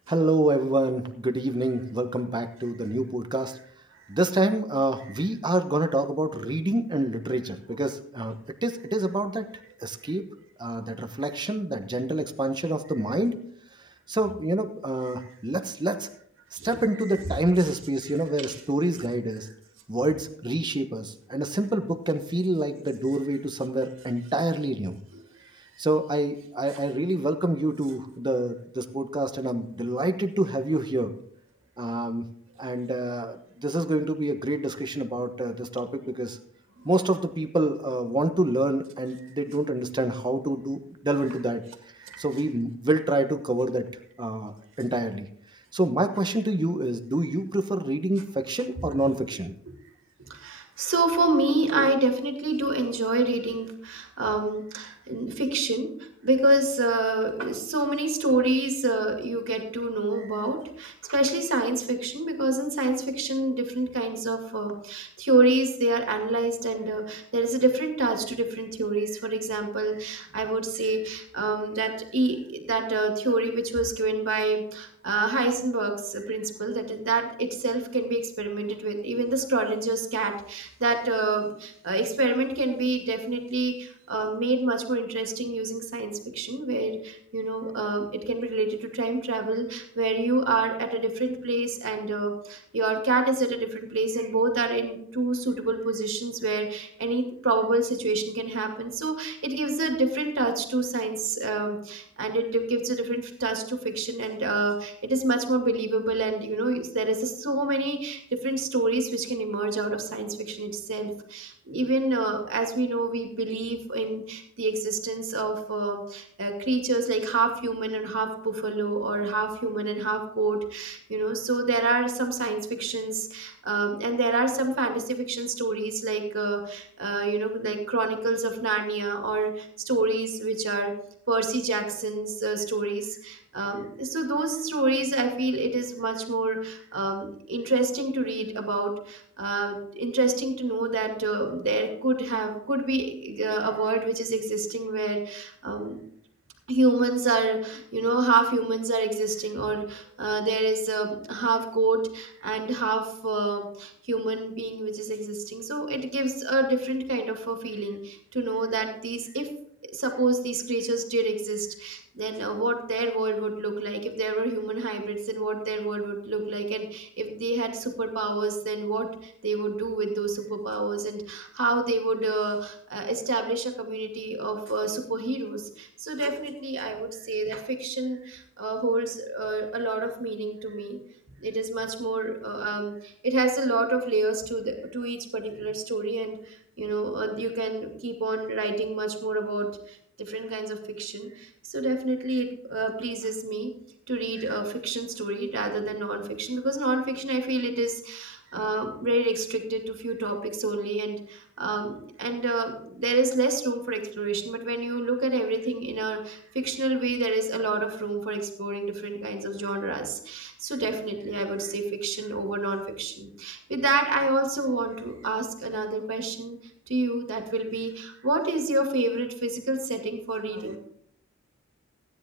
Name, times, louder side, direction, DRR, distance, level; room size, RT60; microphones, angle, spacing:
voice 1, 0.1-3.6 4.1-8.3 8.6-9.4 9.8-10.2 10.6-13.3 14.1-16.1 16.6-19.5 19.9-25.0 25.8-31.1 31.8-32.3 32.6-36.4 36.8-41.6 42.2-43.9 44.2-45.3 45.7-49.5, right 1 dB, 25° right, 8 dB, 1.1 m, -27 dB
voice 2, 50.3-55.9 56.2-130.9 131.3-146.0 146.7-159.5 159.9-181.0 181.4-190.0 190.3-193.7 194.1-216.6 216.9-220.8, right 3 dB, 85° right, 4 dB, 2.2 m, -27 dB
16.0 x 9.9 x 3.6 m, 0.65 s
head